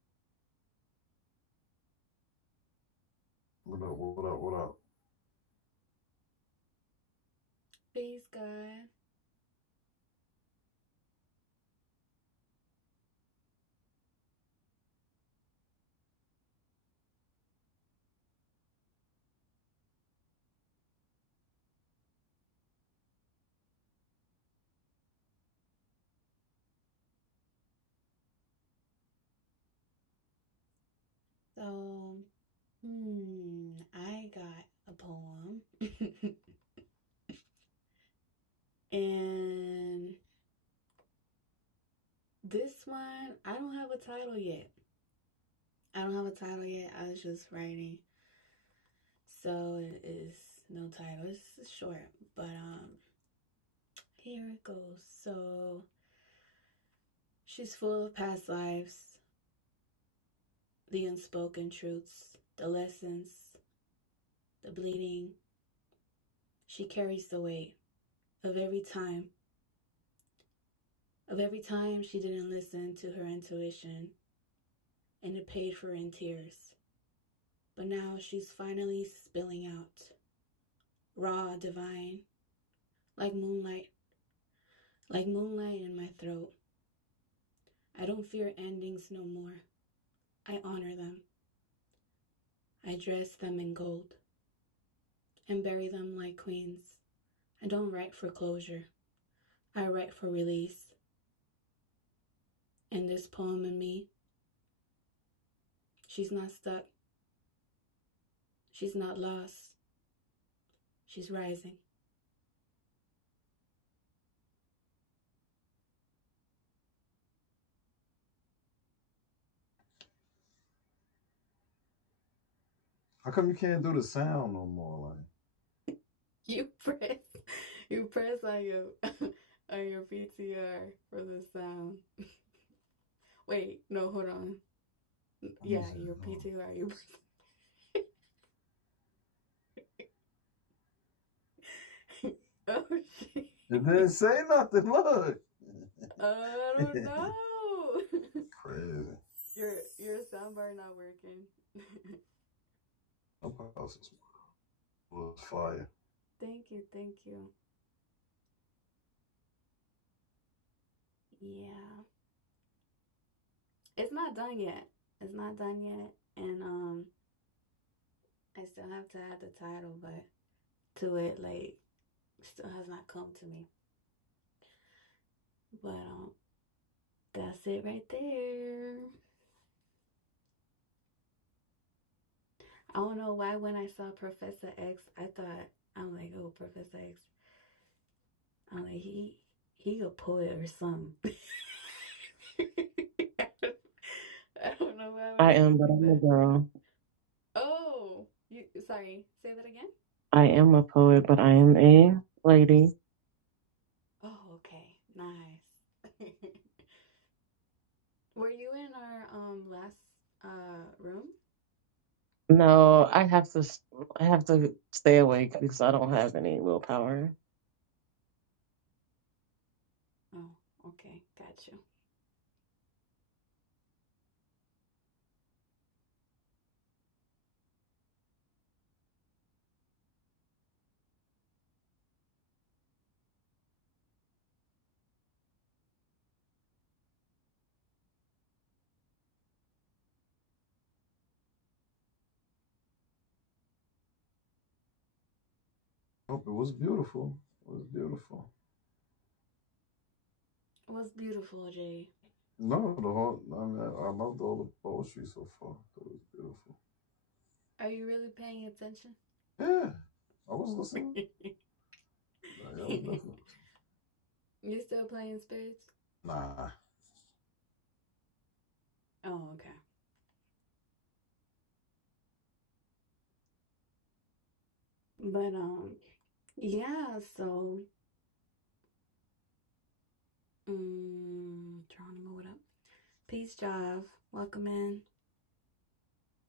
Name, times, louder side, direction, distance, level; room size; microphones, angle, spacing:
voice 1, 3.7-4.7 123.2-125.3 135.6-135.8 136.3-136.4 143.7-145.3 145.6-146.1 146.9-147.1 148.7-149.2 153.4-154.0 155.1-155.8 246.3-247.4 247.7-248.5 252.6-256.1 256.3-256.5 259.6-260.0 260.5-261.1 262.6-263.2 266.2-266.7, left 6 dB, 50° left, 1.0 m, -32 dB
voice 2, 7.9-8.9 31.6-32.3 32.8-34.6 35.0-36.4 37.3-37.4 38.9-40.2 42.4-44.7 45.9-48.0 49.4-52.1 52.4-53.0 54.2-55.8 57.5-59.0 60.9-63.3 64.6-65.3 66.7-67.7 68.4-69.3 71.3-74.1 75.2-76.6 77.8-80.1 81.2-82.2 83.2-83.9 85.1-86.5 87.9-89.6 90.5-91.2 92.8-94.1 95.5-96.8 97.6-98.9 99.7-100.7 102.9-104.0 106.1-106.8 108.7-109.7 111.1-111.8 126.4-127.2 127.5-132.4 133.5-134.6 135.4-137.2 137.9-138.0 141.6-142.4 142.7-143.5 143.9-144.0 146.2-148.9 149.6-151.5 151.7-152.2 156.4-157.5 161.4-162.0 164.0-164.8 165.2-166.1 166.4-167.1 168.5-170.2 171.0-171.7 172.4-173.6 174.9-175.0 175.8-176.3 177.3-179.2 182.6-185.7 185.9-187.1 187.5-187.7 188.7-189.3 189.8-192.9 193.4-193.8 194.0-196.2 197.5-199.9 204.2-205.6 206.2-206.5 206.9-207.1 208.4-209.9 210.4-211.3 220.3-220.5 220.8-221.8 250.9-252.1 257.8-259.1 260.9-261.5 262.4-263.2 263.5-263.6 264.6-265.8 269.2-269.8 275.2-276.1 276.6-277.8 280.7-282.6 282.9-283.0 283.3-285.0, left 1 dB, 10° right, 0.8 m, -39 dB
voice 3, 195.4-196.7 200.3-202.9 212.5-214.7 215.0-217.3, right 9 dB, 85° right, 1.1 m, -21 dB
2.5 x 2.3 x 3.3 m
omnidirectional pair, 1.6 m